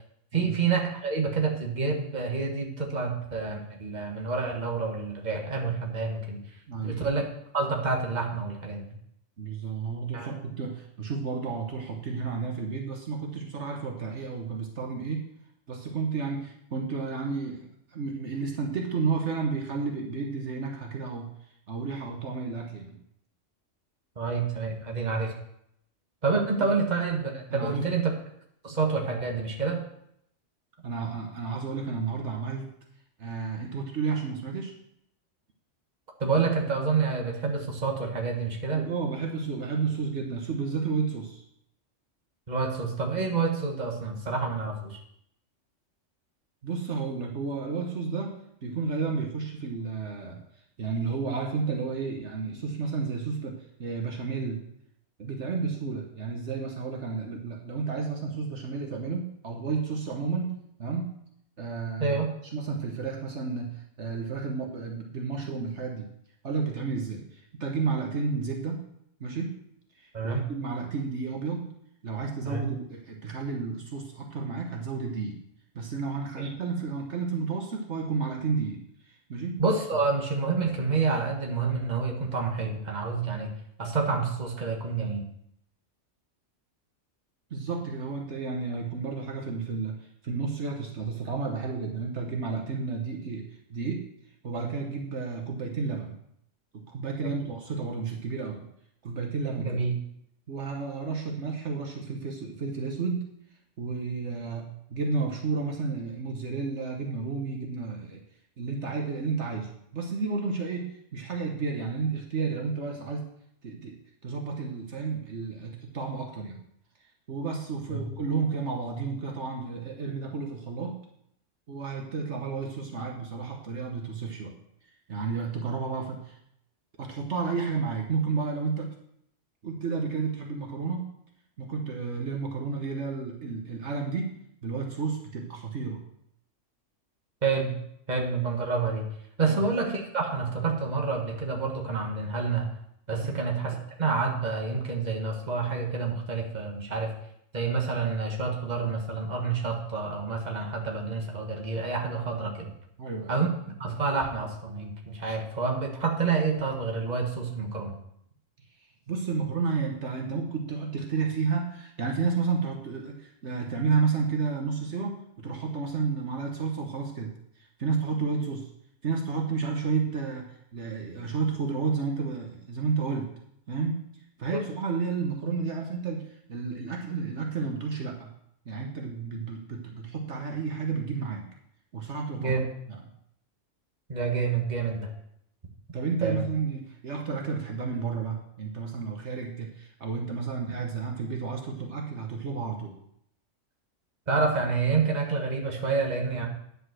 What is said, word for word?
في في نكهة غريبة كده بتتجاب، هي دي بتطلع من من ورق اللورا والريحان والحبهان وكده، دي أيوه. بتقول لك الخلطة بتاعة اللحمة والحاجات دي. بالضبط، أنا برضه بصراحة كنت باشوف برضه على طول حاطين هنا عندنا في البيت، بس ما كنتش بصراحة عارف هو بتاع إيه أو كان بيستخدم إيه، بس كنت يعني كنت يعني م م اللي استنتجته إن هو فعلًا بيخلّي ب بيدّي زي نكهة كده أو أو ريحة أو طعم للأكل يعني. طيب تمام، ادينا عرفنا. طب انت قول لي، طيب انت قلت لي انت بتحب الصوصات والحاجات دي مش كده؟ أنا أنا عاوز أقول لك أنا النهارده عملت آآ أنت كنت بتقول إيه عشان ما سمعتش؟ كنت بقول لك انت اظن بتحب الصوصات والحاجات دي مش كده؟ آه باحب الصو باحب الصوص جدًا، الصوص بالذات الwhite sauce. الوايت صوص، طب ايه الوايت صوص ده اصلا؟ الصراحة ما نعرفوش. بُص هاقول لك، هو الwhite sauce ده بيكون غالبًا بيخش في ال يعني اللي هو عارف أنت اللي هو إيه، يعني صوص مثلًا زي صوص ب آآ بشاميل، بيتعمل بسهولة، يعني إزاي مثلًا هاقول لك أنا ل ل لو أنت عايز مثلًا صوص بشاميل تعمله أو white sauce عمومًا تمام، آآ ايوه. خش مثلًا في الفراخ مثلًا، آآ الفراخ الم ب بالمشروم الحاجات دي، هاقول لك بيتعمل إزاي، أنت هتجيب معلقتين زبدة ماشي، تمام. وهتجيب معلقتين دقيق أبيض، لو عايز تزود تمام. ال تخلّي الصوص أكتر معاك هتزود الدقيق، بس لو هنخ ماشي. هنتكلم في لو هنتكلم في المتوسط فهو هيكون معلقتين دقيق ماشي. بص، هو مش المهم الكمية على قد المهم ان هو يكون طعمه حلو، انا عاوز يعني استطعم الصوص كده يكون جميل. بالظبط كده، هو انت يعني هيكون برضو حاجه في ال- في ال- في النص كده تست- تستطعمها يبقى حلو جدا. انت هتجيب معلقتين دقيق دقيق دقيق، وبعد كده تجيب آه، كوبايتين لبن، الكوبايات اللي هي متوسطه برضو مش الكبيره قوي، كوبايتين لبن كده، جميل. ورشه ملح ورشه فلفل أسود- فلفل اسود، وجبنه مبشوره مثلا موتزاريلا، جبنه رومي، جبنه اللي انت عايز اللي انت عايزه، بس دي برضو مش ايه مش حاجه اجباري يعني، انت اختياري لو انت بس عايز ت- ت- تظبط الفهم الطعم اكتر يعني، وبس وف- وكلهم كده مع بعضيهم كده طبعا، ارمي ده كله في الخلاط، وهتطلع بقى الوايت صوص معاك بصراحه بطريقه ما بتتوصفش بقى، يعني تجربها بقى في... هتحطها على اي حاجه معاك، ممكن بقى لو انت قلت لي قبل كده انت بتحب المكرونه، ممكن ت- اللي هي المكرونه دي اللي هي ال- ال- القلم دي بالوايت صوص بتبقى خطيره. حلو. حلو، نبقى نجربها دي. بس بقول لك ايه، صح، انا افتكرت مره قبل كده برضو كانوا عاملينها لنا، بس كانت حسيت انها عادبه، يمكن زي نصلها حاجه كده مختلفه مش عارف، زي مثلا شويه خضار، مثلا قرن شطه، او مثلا حتى بقدونس او جرجير، اي حاجه خضرا كده، ايوه او ايوه. يمكن اصلها لحمه اصلا، يمكن مش عارف هو بيتحط لها ايه طيب غير الوايت صوص في المكرونه. بص المكرونه هي انت انت ممكن تقعد تخترع فيها، يعني في ناس مثلا تقعد ت- تعملها مثلا كده نص سوا وتروح حاطه مثلا معلقه صلصه وخلاص كده، في ناس تحط وايت صوص، في ناس تحط مش عارف شويه آه، ل- شويه خضروات زي ما انت ب- زي ما انت قلت فاهم، فهي بصراحه اللي هي المكرونه دي عارف انت ال- ال- الاكل الاكل اللي ما بتقولش لا، يعني انت بت- بت- بت- بتحط عليها اي حاجه بتجيب معاك، وبصراحه بتبقى طعمها جامد. يعني. ده جامد جامد ده. طب انت ايه حلو. مثلا ايه اكتر اكله بتحبها من بره بقى، انت مثلا لو خارج او انت مثلا قاعد زهقان في البيت وعايز تطلب اكل هتطلبها على طول؟ تعرف يعني هي يمكن اكله غريبه شويه، لان يعني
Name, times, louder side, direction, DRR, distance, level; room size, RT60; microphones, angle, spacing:
voice 1, 0.3-6.4 6.8-7.3 7.5-8.9 10.1-10.3 24.2-25.3 26.2-28.1 28.6-29.8 36.2-38.8 42.5-45.0 62.0-62.3 70.1-70.5 72.4-72.7 76.4-76.5 79.6-83.5 83.8-85.3 99.5-99.9 117.9-118.1 137.4-137.8 138.1-139.1 139.4-142.7 143.1-147.1 147.5-152.7 153.3-153.5 153.8-158.0 174.5-174.6 182.4-182.7 184.1-185.1 186.2-186.4 194.3-196.5, right 4 dB, 35° right, 1 dB, 1.6 m, -28 dB
voice 2, 6.7-7.1 9.4-15.3 15.7-21.3 21.7-23.0 26.6-26.7 27.5-27.9 30.8-32.7 33.2-34.8 38.8-41.4 46.6-50.4 50.8-54.6 55.2-61.2 61.6-62.2 62.5-66.1 66.4-68.8 69.2-69.6 70.0-71.8 72.0-75.4 75.7-79.6 87.5-94.0 94.4-96.2 96.7-98.7 99.0-99.8 100.5-103.3 103.8-108.2 108.6-113.3 113.6-116.6 117.3-121.0 121.7-124.6 125.1-126.4 127.0-128.9 129.6-131.1 131.6-136.0 139.4-139.6 143.4-143.5 153.0-153.4 159.1-167.3 167.6-168.7 169.0-173.3 173.7-174.1 174.4-178.3 178.6-181.5 181.9-182.6 182.9-183.0 185.9-192.9, right 5 dB, 65° right, 1 dB, 1.5 m, -31 dB
10.0 x 5.5 x 6.2 m, 0.73 s
omnidirectional pair, 1.3 m